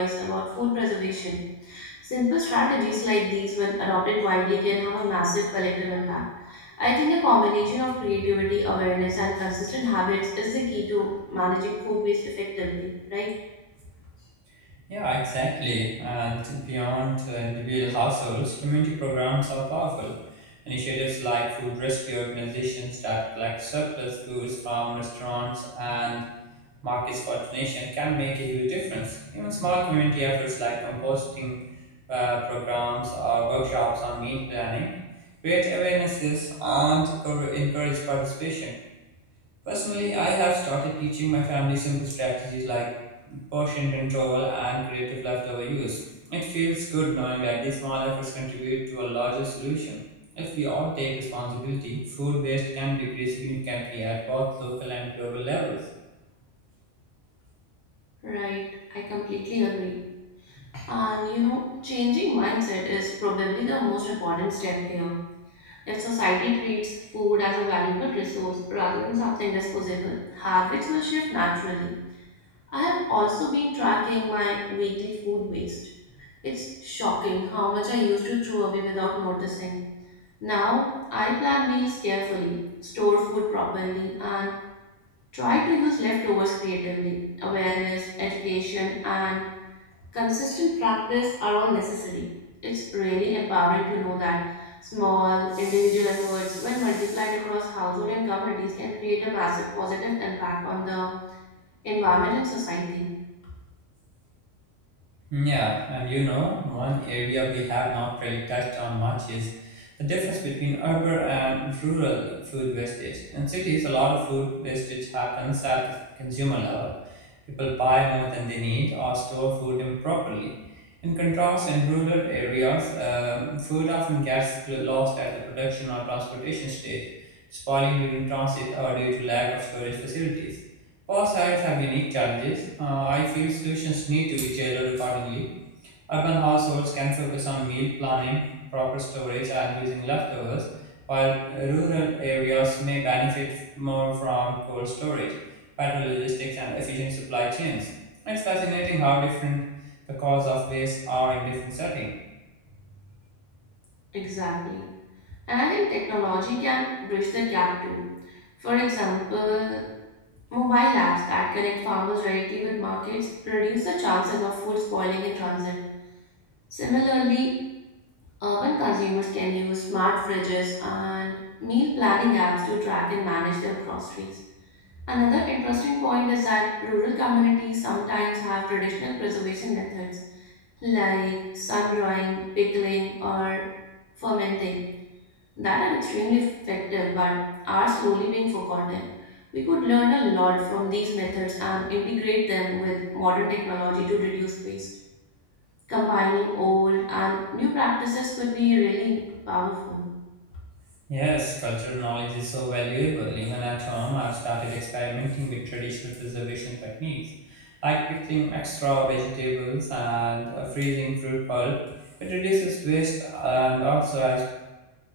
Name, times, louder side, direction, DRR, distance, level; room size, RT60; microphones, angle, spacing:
voice 1, 0.0-1.4 1.6-13.3 58.2-60.0 60.7-65.2 65.6-71.9 72.7-75.8 76.4-79.8 80.4-84.5 85.3-89.4 90.1-92.2 92.6-101.2 101.8-103.1 154.1-154.9 155.5-159.9 160.5-165.8 166.7-167.6 168.4-174.4 175.1-180.2 180.8-183.6 184.2-184.9 185.6-187.4 187.6-189.1 189.5-194.9 195.9-200.0, left 2 dB, 60° left, -5 dB, 0.7 m, -25 dB
voice 2, 14.9-26.2 26.8-31.6 32.1-34.9 35.4-38.7 39.7-42.9 43.3-46.0 46.3-50.0 50.4-55.8 105.3-115.9 116.2-117.3 117.6-120.5 121.0-127.4 127.7-130.6 131.1-135.5 136.1-138.4 138.7-140.6 141.1-145.3 145.8-147.9 148.2-149.7 150.1-152.1 201.1-207.2 207.5-211.8 212.2-214.4, right 2 dB, 65° right, -4 dB, 0.8 m, -27 dB
2.7 x 2.0 x 2.3 m, 1.0 s
omnidirectional pair, 1.3 m